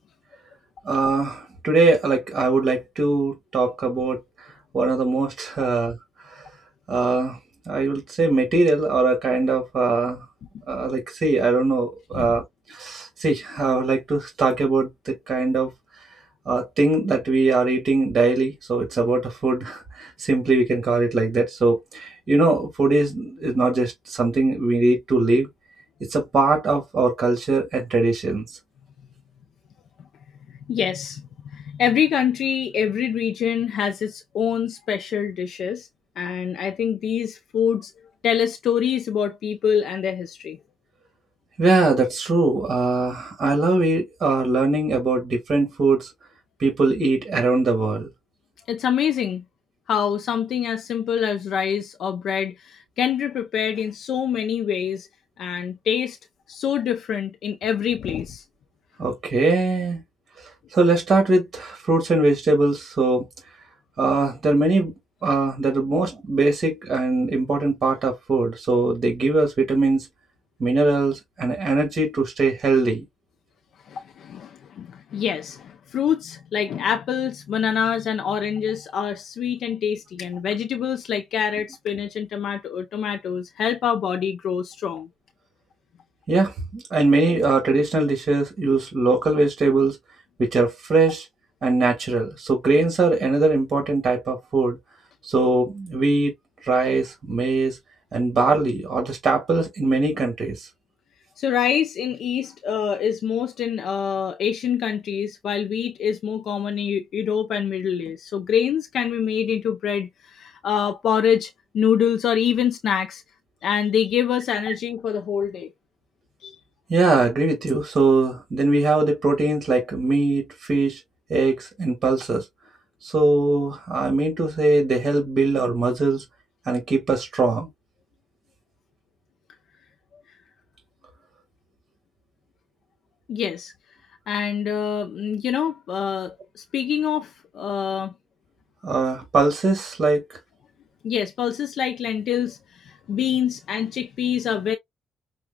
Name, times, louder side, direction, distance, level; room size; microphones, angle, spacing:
voice 1, 0.8-4.2 4.7-5.9 6.9-7.4 7.7-10.2 10.7-12.4 12.7-15.7 16.4-25.5 26.1-28.4 41.6-46.1 46.6-48.1 59.0-60.0 60.7-63.2 64.0-64.9 65.2-70.1 70.6-73.0 86.3-90.0 90.4-91.2 91.6-94.8 95.2-96.3 96.6-97.8 98.1-100.7 116.9-121.0 121.3-122.4 123.0-126.2 126.7-127.7 138.8-140.2, right 3 dB, 45° right, 1.7 m, -21 dB
voice 2, 30.7-31.2 31.5-35.9 36.2-37.9 38.2-40.6 48.7-49.4 49.9-55.1 55.4-56.2 56.5-58.4 73.9-85.1 101.4-113.2 113.6-115.7 116.4-116.6 133.3-133.7 134.3-136.3 136.7-138.1 141.0-144.8, left 8 dB, 70° left, 0.5 m, -25 dB
5.8 x 2.2 x 2.2 m
cardioid pair, 90°, 0 cm